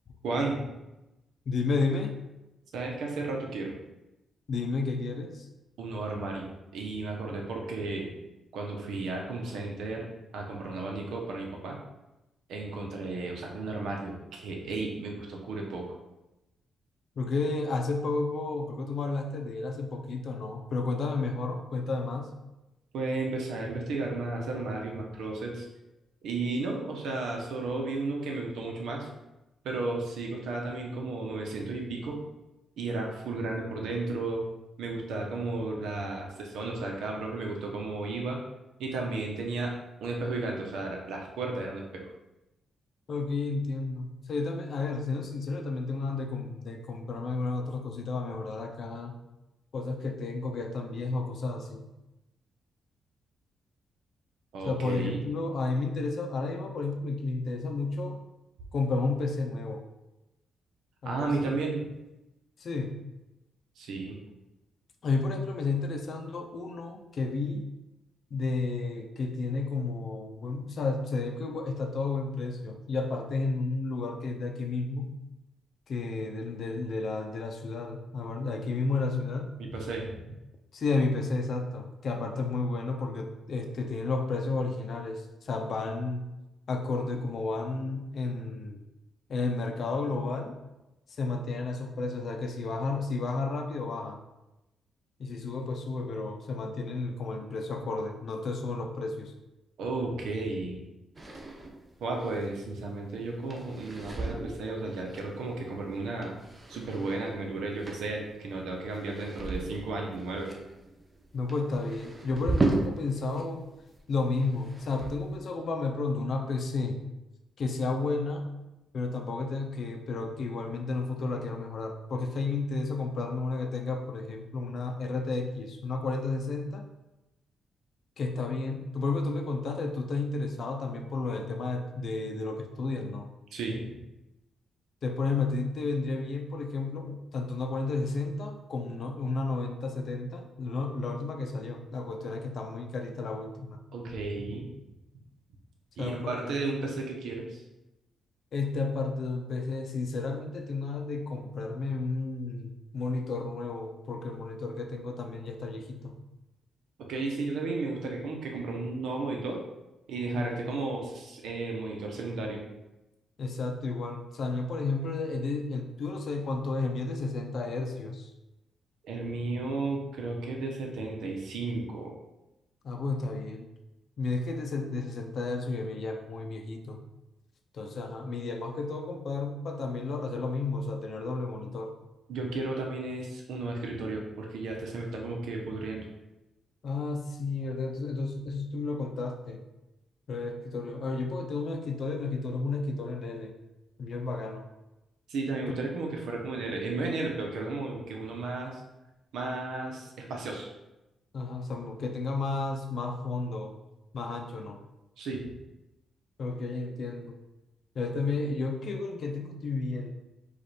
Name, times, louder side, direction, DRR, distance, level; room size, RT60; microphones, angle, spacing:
voice 1, 0.2-0.6 2.7-3.7 5.8-8.1 8.5-10.1 10.3-11.8 12.5-15.8 22.9-25.7 26.2-29.1 29.6-32.2 32.8-34.4 34.8-38.4 38.8-39.7 40.0-42.0 54.5-55.2 61.0-61.9 63.8-64.2 79.6-80.2 99.8-100.8 102.0-106.3 106.7-110.5 133.5-133.8 143.9-144.7 146.0-147.6 157.1-159.6 160.1-162.6 169.0-172.1 182.3-186.1 195.3-198.8 199.3-200.7 205.2-205.5, right 3 dB, 85° right, 0 dB, 0.9 m, -33 dB
voice 2, 1.5-2.2 4.5-5.5 17.2-22.3 43.1-49.1 49.7-51.8 54.6-58.2 58.7-59.8 61.0-61.6 62.6-63.0 65.0-67.7 68.3-75.1 75.9-79.5 80.7-86.2 86.7-88.8 89.3-90.5 91.2-94.2 95.2-99.3 111.3-113.6 114.1-117.0 117.6-118.4 118.9-126.9 128.2-133.3 135.0-143.8 146.0-146.6 148.5-156.2 160.3-160.7 163.4-168.3 172.8-173.7 174.2-177.0 177.7-181.9 186.8-189.6 190.3-193.5 194.0-194.6 201.3-203.8 204.1-204.8 206.4-207.4 207.9-210.1, left 3 dB, 55° left, 3 dB, 0.6 m, -32 dB
sound 1, 101.2-113.5 113.7-115.4, right 2 dB, 20° right, 0.6 m, -36 dB
4.9 x 2.5 x 4.2 m, 0.98 s
cardioid pair, 115°, 0 cm